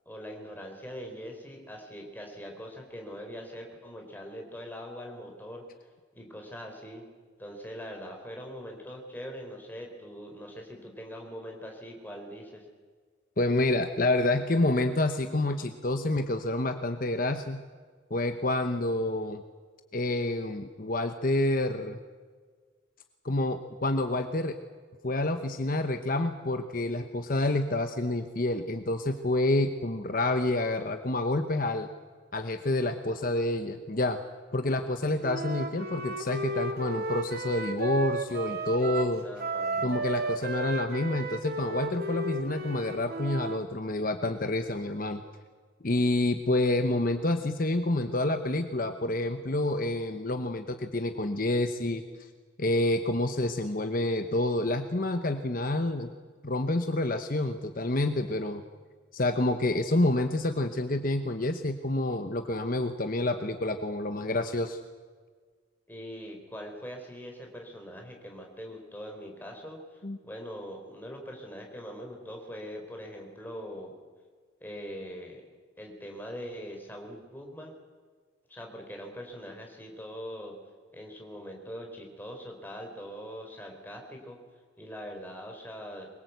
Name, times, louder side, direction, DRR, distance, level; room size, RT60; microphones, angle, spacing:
voice 1, 0.1-5.6 6.1-7.0 7.4-12.7 39.2-39.8 65.9-73.9 74.6-75.4 75.8-77.7 78.5-80.6 80.9-84.4 84.8-86.1, equal, 10° left, 2 dB, 4.0 m, -42 dB
voice 2, 13.4-17.6 18.1-19.4 19.9-22.0 23.2-24.6 25.0-31.9 32.3-34.2 34.5-39.3 39.8-45.2 45.8-52.3 52.6-56.1 56.4-58.6 59.1-64.8 70.0-70.2, left 2 dB, 45° left, 7 dB, 1.0 m, -28 dB
Wind instrument woodwind instrument, 35.2-43.6, right 2 dB, 50° right, 1.8 m, -34 dB
23.5 x 21.5 x 8.2 m, 1.6 s
head